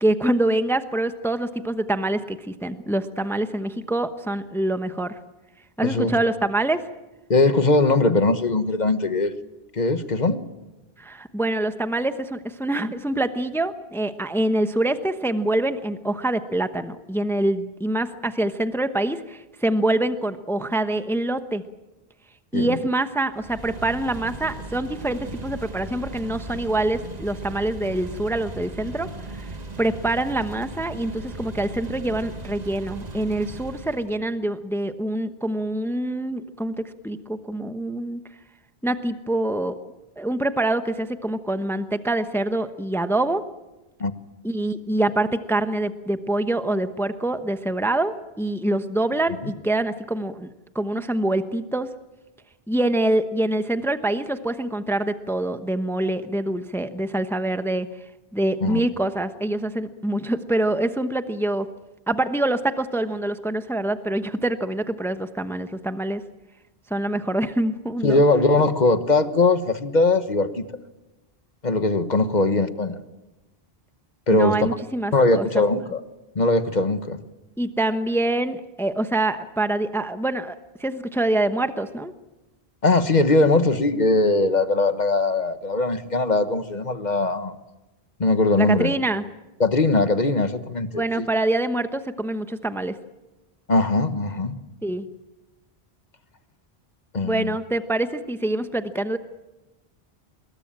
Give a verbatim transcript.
que cuando vengas pruebes todos los tipos de tamales que existen. Los tamales en México son lo mejor. ¿Has Eso, escuchado los tamales? he escuchado el nombre, pero no sé concretamente qué es. ¿Qué es? ¿Qué son? Bueno, los tamales es un, es una, es un platillo. Eh, a- en el sureste se envuelven en hoja de plátano y en el, y más hacia el centro del país se envuelven con hoja de elote. Y es Mm, masa, o sea, preparan la masa. Son diferentes tipos de preparación porque no son iguales los tamales del sur a los del centro. Preparan la masa y entonces como que al centro llevan relleno. En el sur se rellenan de, de un, como un, ¿cómo te explico? Como un, una tipo, un preparado que se hace como con manteca de cerdo y adobo ah, y, y aparte carne de, de pollo o de puerco deshebrado y los doblan y quedan así como, como unos envueltitos. Y en el, y en el centro del país los puedes encontrar de todo, de mole, de dulce, de salsa verde, de mil mm. cosas. Ellos hacen muchos, pero es un platillo. Aparte, digo, los tacos todo el mundo los conoce, ¿verdad? Pero yo te recomiendo que pruebes los tamales. Los tamales son lo mejor del Sí, mundo. yo, yo conozco tacos, fajitas y barquitas. Es lo que conozco aquí en España. Pero No, los hay tamales no muchísimas lo había cosas escuchado más. nunca. No lo había escuchado nunca. Y también, eh, o sea, para, di- ah, bueno, si has escuchado Día de Muertos, ¿no? Ah, sí, el Día de Muertos, sí, que la, la, la, la calavera mexicana, la, ¿cómo se llama? La, no me acuerdo el La nombre. Catrina. Catrina, la Catrina, exactamente, Bueno, sí. para Día de Muertos se comen muchos tamales. Ajá, ajá. Sí. Bueno, Em, ¿te parece si seguimos platicando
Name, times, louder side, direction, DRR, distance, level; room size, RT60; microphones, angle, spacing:
voice 1, 0.0-5.2 5.8-6.8 11.0-21.6 22.5-29.1 29.8-38.2 38.8-43.4 44.4-50.5 50.7-51.9 52.7-57.9 58.3-61.7 62.1-66.2 66.9-68.2 74.3-75.5 77.6-82.1 88.6-89.3 90.9-92.9 94.8-95.1 97.2-99.2, right 1 dB, ahead, 10 dB, 0.9 m, -25 dB
voice 2, 7.3-9.3 9.7-10.4 22.5-22.7 44.0-44.1 49.4-49.5 58.6-58.8 68.0-70.7 71.6-73.0 74.3-74.7 75.1-76.0 76.3-77.2 82.8-87.5 88.2-88.9 89.6-91.3 93.7-94.5 97.1-97.6, left 2 dB, 45° left, 11 dB, 1.3 m, -20 dB
sound 1, 23.3-34.2, right 2 dB, 40° right, 1.5 m, -37 dB
26.5 x 21.5 x 8.9 m, 1.0 s
omnidirectional pair, 1.1 m